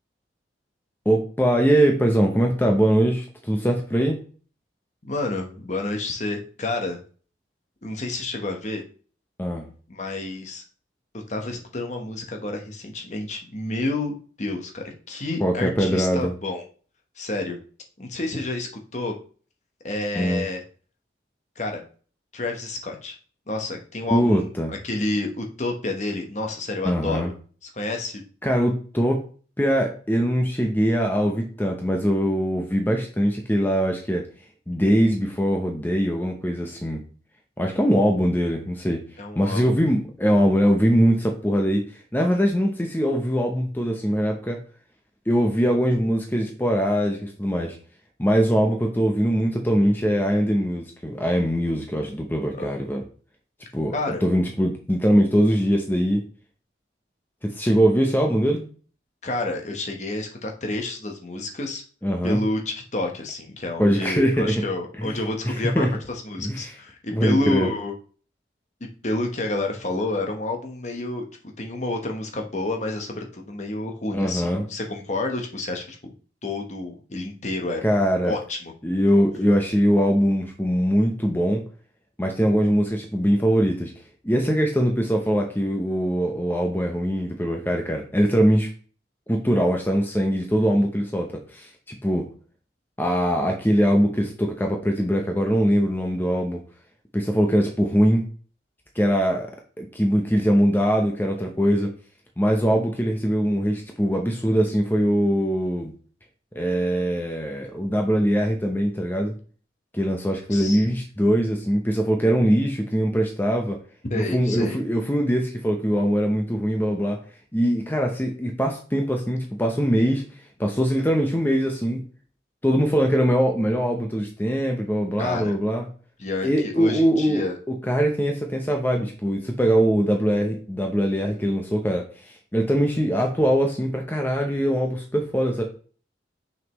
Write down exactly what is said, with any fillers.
Opa, e aí, paizão, como é que tá? Boa noite, tá tudo certo por aí? Mano, boa noite pra você. Cara, eu não sei se você chegou a ver, Ah, mas eu tava escutando uma música agora recentemente. Meu Deus, cara, que qual que é a artista pedrada? bom. Sério. Não sei se você já escutou. Hum. É. Cara, Travis Scott. Nossa, tem um álbum, Puta, aquele Utopia dele. Nossa, sério, eu adoro. aham. Você conhece? Cara, Utopia eu não cheguei a, a ouvir tanto, mas eu ouvi bastante aquele lá, eu acho que é Days Before Rodeo, alguma coisa assim. Eu acho que é um álbum dele, não sei. É um Mas eu álbum. ouvi, é um álbum, né? Eu ouvi muito essa porra daí. Na verdade, não sei se eu ouvi o álbum todo assim, mas na época eu ouvi algumas músicas esporádicas e tudo mais. Mas um álbum que eu tô ouvindo muito atualmente é I Am The Music. I Am Music, eu acho, do Playboi Carti, velho. Tipo, eu Cara, tô ouvindo, tipo, literalmente todos os dias esse daí. Você chegou a ouvir esse álbum dele? Cara, eu cheguei a escutar trechos das músicas Aham. pelo TikTok, assim, que é Pode onde eu acho que crer. eu, onde eu vou descobrir a maior parte das músicas. E Pode crer. pelo, e pelo que a galera falou, era um álbum meio, tipo, tem uma outra música boa, mas é sobretudo meio ruim, assim. Aham. Você concorda ou, tipo, você acha que, tipo, todo ele inteiro é Cara, ótimo? eu, eu achei o álbum, tipo, muito bom, mas tem algumas músicas, tipo, bem favoritas. E essa questão do pessoal falar que o, o álbum é ruim do Playboi Carti, cara, é literalmente cultural, acho que tá no sangue de todo álbum que ele solta. Tipo, a, aquele álbum que ele soltou com a capa preta e branca, agora eu não lembro o nome do álbum. O pessoal falou que era, tipo, ruim, que era, que, que ele tinha mudado, que era outra coisa. Mas o álbum que ele recebeu um hate, tipo, absurdo, assim, foi o... É, o W L R também, tá ligado? Que lançou, acho que foi em dois mil e vinte e dois, assim. O pessoal falou que era um lixo, que não prestava. Eu fui, Sei, um- eu sei. fui, eu fui um desses que falou que o álbum era muito ruim, blá blá blá. E, cara, se, e passa o tempo assim, tipo, passa um mês, passou-se literalmente um mês assim. Todo mundo falando que era o melhor, melhor álbum de todos os tempos, blá blá blá blá Cara, blá. pior que E o, hoje em o, dia, o, o cara tem essa, tem essa vibe, tipo, se você pegar o W R, W L R que ele lançou, cara, ele é totalmente atual assim pra caralho e é um álbum super foda, sabe?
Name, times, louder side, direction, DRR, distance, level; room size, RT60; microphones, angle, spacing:
voice 1, 1.1-4.2 9.4-9.6 15.4-16.3 20.1-20.4 24.1-24.7 26.8-27.3 28.4-29.2 29.6-34.2 34.7-37.0 37.6-39.0 39.4-41.8 42.1-44.6 45.3-47.8 48.2-53.0 53.7-53.9 54.2-56.2 57.5-58.7 62.0-62.4 63.8-64.6 65.0-65.2 65.4-65.9 66.4-66.8 67.1-67.7 74.1-74.7 77.8-78.4 78.8-81.6 82.2-83.9 84.2-88.7 89.3-92.3 93.0-96.6 97.1-98.2 98.9-99.5 99.8-101.9 102.4-105.9 106.5-109.3 109.9-113.8 114.1-117.2 117.5-120.2 120.6-122.0 122.6-125.9 126.4-127.5 127.9-135.6, equal, 10° left, 2 dB, 0.7 m, -22 dB
voice 2, 5.0-7.0 7.8-8.8 9.9-10.6 11.3-16.6 17.2-17.6 18.0-19.1 19.8-20.6 21.6-21.8 22.3-23.1 23.5-24.5 24.8-27.3 27.6-28.2 39.2-39.7 52.5-52.6 53.9-54.2 59.2-61.8 62.2-67.9 69.0-71.2 71.6-76.1 76.4-77.8 78.2-78.7 110.5-110.9 114.1-114.8 125.2-125.5 126.2-127.5, left 2 dB, 40° left, 3 dB, 1.1 m, -29 dB
6.3 x 5.4 x 3.1 m, 0.40 s
head